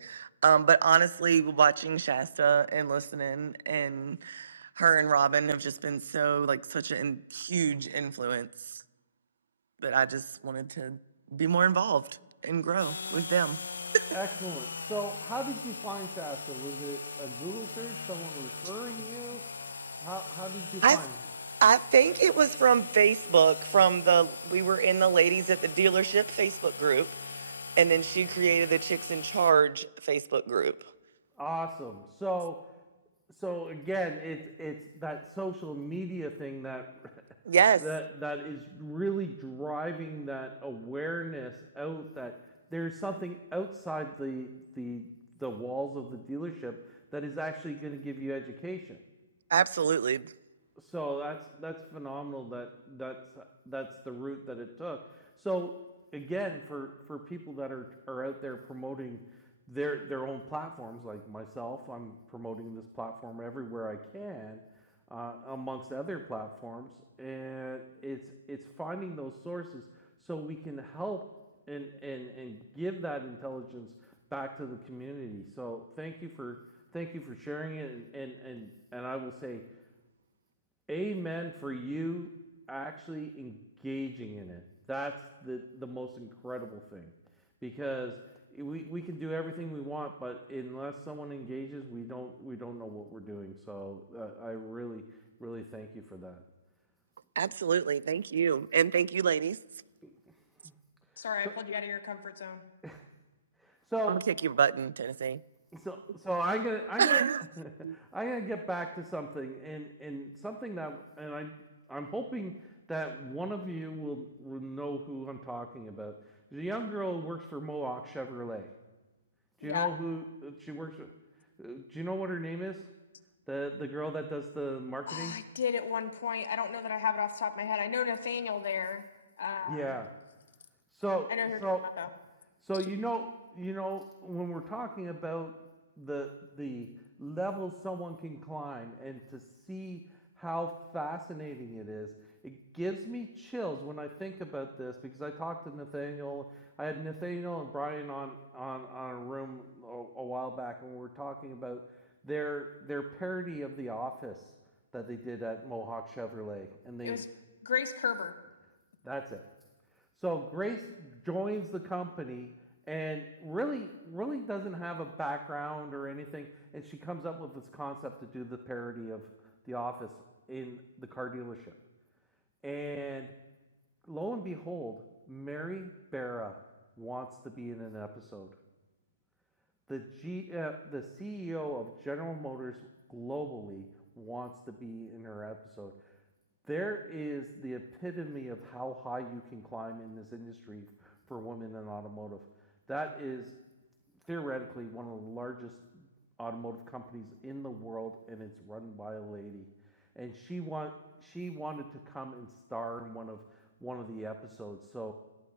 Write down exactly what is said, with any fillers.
Um, but honestly, watching Shasta and listening, and her and Robin have just been so like such a in- huge influence that I just wanted to be more involved and grow with them. Excellent. So how did you find Shasta? Was it a Google search, someone referring you? How, how did you I, find I think it was from Facebook, from the, we were in the Ladies at the Dealership Facebook group, and then she created the Chicks in Charge Facebook group. Awesome. So, so again, it's it's that social media thing that yes that that is really driving that awareness out that there's something outside the the the walls of the dealership that is actually going to give you education. Absolutely. So that's that's phenomenal that that's that's the route that it took. So again, for for people that are are out there promoting their their own platforms, like myself, I'm promoting this platform everywhere I can, uh, amongst other platforms, and it's it's finding those sources so we can help and and and give that intelligence back to the community. So thank you for thank you for sharing it, and and and, and I will say, amen for you actually engaging in it. That's the the most incredible thing, because we, we can do everything we want, but unless someone engages, we don't we don't know what we're doing. So uh, I really really thank you for that. Absolutely, thank you, and thank you, ladies. Sorry, I pulled you out of your comfort zone. So I'll kick your button, Tennessee. So so I'm gonna I'm gonna I'm gonna get back to something, and and something that and I I'm hoping that one of you will, will know who I'm talking about. There's a young girl who works for Mohawk Chevrolet. Do you yeah. know who she works with? Do you know what her name is? The the girl that does the marketing? Oh, I did at one point. I don't know that I have it off the top of my head. I know Nathaniel there. Um, yeah. So I know who so, about, though. So you know you know when we're talking about the the levels someone can climb, and to see how fascinating it is, it gives me chills when I think about this, because I talked to Nathaniel. I had Nathaniel and Brian on on, on a room a, a while back, and we were talking about their their parody of The Office that they did at Mohawk Chevrolet. And they, it was Grace Kerber. That's it. So Grace joins the company and really really doesn't have a background or anything, and she comes up with this concept to do the parody of The Office in the car dealership. And lo and behold, Mary Barra wants to be in an episode. The G, uh, the C E O of General Motors globally wants to be in her episode. There is the epitome of how high you can climb in this industry for women in automotive. That is theoretically one of the largest automotive companies in the world, and it's run by a lady. And she want she wanted to come and star in one of one of the episodes. So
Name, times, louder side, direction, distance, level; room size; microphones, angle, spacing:
voice 1, 0.0-8.5 9.8-11.0 11.3-12.0 12.4-13.6 13.9-14.1 20.8-21.0 21.6-30.8 37.5-37.8 49.5-50.3 97.4-99.6 104.1-105.4 107.0-107.4 107.8-108.0, right 8 dB, 65° right, 0.3 m, -25 dB
sound 1, 12.8-29.5, left 4 dB, 85° left, 0.7 m, -40 dB
voice 2, 14.1-19.4 20.0-21.1 31.4-32.6 33.3-37.1 37.8-42.3 42.7-45.1 45.4-49.0 50.8-55.7 56.1-64.6 65.1-71.2 71.7-76.6 76.9-79.6 80.9-82.3 82.7-84.6 84.9-87.1 87.6-88.2 88.5-95.0 95.4-96.4 100.0-100.1 100.6-100.7 101.4-101.5 102.8-103.1 103.6-104.2 105.7-107.3 107.6-111.5 111.9-118.7 119.6-121.1 121.6-122.9 123.5-125.3 129.7-130.1 130.9-131.8 132.6-135.5 136.0-136.9 137.2-142.1 142.4-151.8 152.2-154.5 154.9-157.2 159.0-159.4 160.2-162.5 162.9-169.3 169.7-170.2 170.5-171.7 172.6-173.3 174.1-175.0 175.3-176.6 177.0-178.5 179.9-183.9 184.2-186.1 186.7-192.4 192.9-193.5 194.2-196.1 196.4-199.7 200.2-205.1, right 1 dB, 5° right, 0.8 m, -38 dB
voice 3, 101.2-102.6 119.6-119.9 125.1-129.0 129.4-130.0 131.3-131.6 132.0-132.1 157.0-157.3 157.6-158.3, left 7 dB, 65° left, 1.2 m, -33 dB
26.5 x 17.5 x 2.2 m
hypercardioid pair, 145°, 0 cm